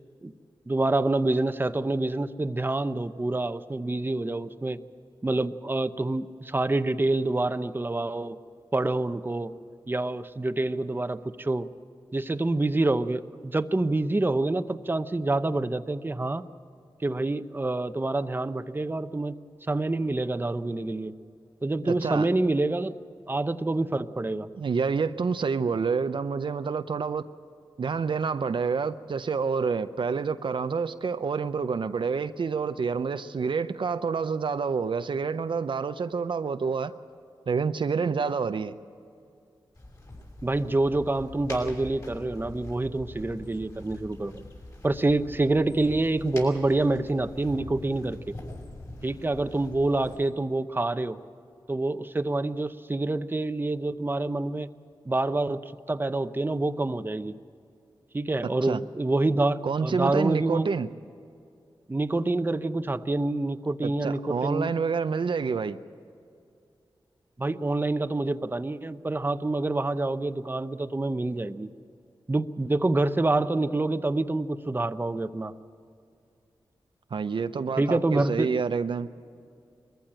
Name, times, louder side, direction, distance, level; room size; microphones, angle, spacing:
voice 1, 0.7-4.8 5.2-8.4 8.7-9.5 9.9-11.7 12.1-16.4 17.0-19.4 19.7-21.1 21.6-23.0 23.3-24.5 40.4-44.4 44.8-48.3 49.0-51.2 51.7-54.7 55.1-55.6 55.9-57.4 58.1-60.7 61.9-64.7 67.4-71.7 72.3-75.5 77.8-78.6, right 2 dB, 25° right, 0.8 m, -27 dB
voice 2, 21.8-22.3 24.6-27.2 27.8-36.9 37.5-38.8 58.6-58.8 59.6-60.9 63.8-65.8 77.1-79.1, right 5 dB, 65° right, 0.6 m, -28 dB
sound 1, 39.7-50.2, left 1 dB, 40° left, 5.9 m, -43 dB
21.5 x 14.5 x 8.9 m
cardioid pair, 60°, 9 cm